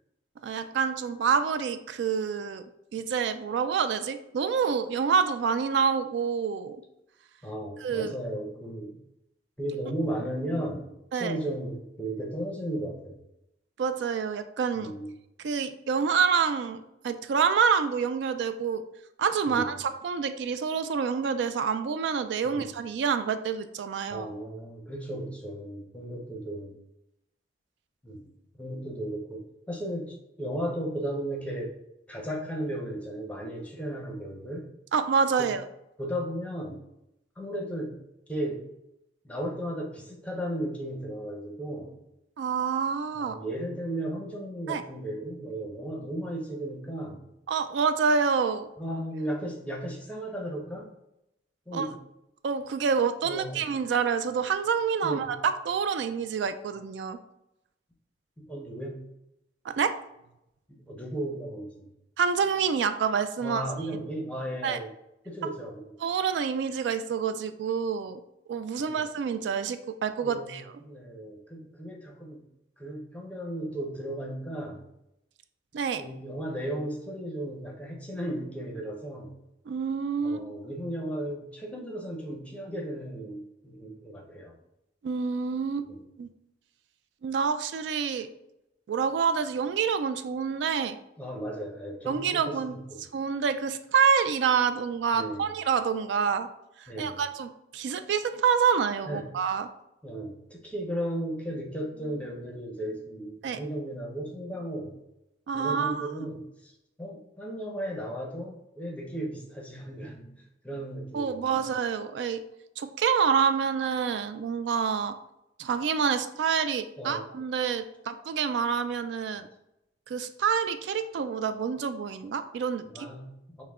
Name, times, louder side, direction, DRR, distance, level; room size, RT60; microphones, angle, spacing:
voice 1, 0.4-2.6 2.9-6.8 7.8-8.1 11.1-11.4 13.8-14.9 15.4-18.8 19.2-24.3 34.9-35.6 42.4-43.4 44.7-44.8 47.5-48.7 51.7-51.9 52.4-57.2 59.6-59.9 62.2-63.6 64.6-64.8 66.0-68.2 68.5-70.6 75.7-76.0 79.7-80.4 85.0-85.9 86.2-86.3 87.2-88.3 88.9-91.0 92.1-92.8 93.1-96.5 96.8-99.7 103.4-103.6 105.5-106.1 111.1-112.4 112.8-115.2 115.6-119.5 120.1-123.1, right 6 dB, 80° right, 10 dB, 0.3 m, -27 dB
voice 2, 7.4-9.0 9.6-13.2 14.8-15.1 19.5-19.7 22.4-22.6 24.1-26.8 28.0-31.7 32.1-34.7 35.4-35.5 36.0-36.8 37.4-38.0 38.3-38.6 39.2-41.9 43.1-47.2 48.8-50.9 51.7-52.0 53.2-53.6 55.0-55.4 58.4-59.0 60.7-61.9 63.4-64.9 65.2-65.9 68.8-69.0 70.2-72.4 72.8-74.8 76.0-79.3 80.2-84.5 85.9-86.0 91.2-92.8 95.1-95.5 96.9-97.2 99.1-99.3 100.0-105.0 105.5-106.7 107.0-110.3 110.6-111.6 117.0-117.3 122.9-123.6, right 1 dB, 10° left, 0 dB, 0.7 m, -35 dB
5.7 x 2.1 x 3.5 m, 0.84 s
head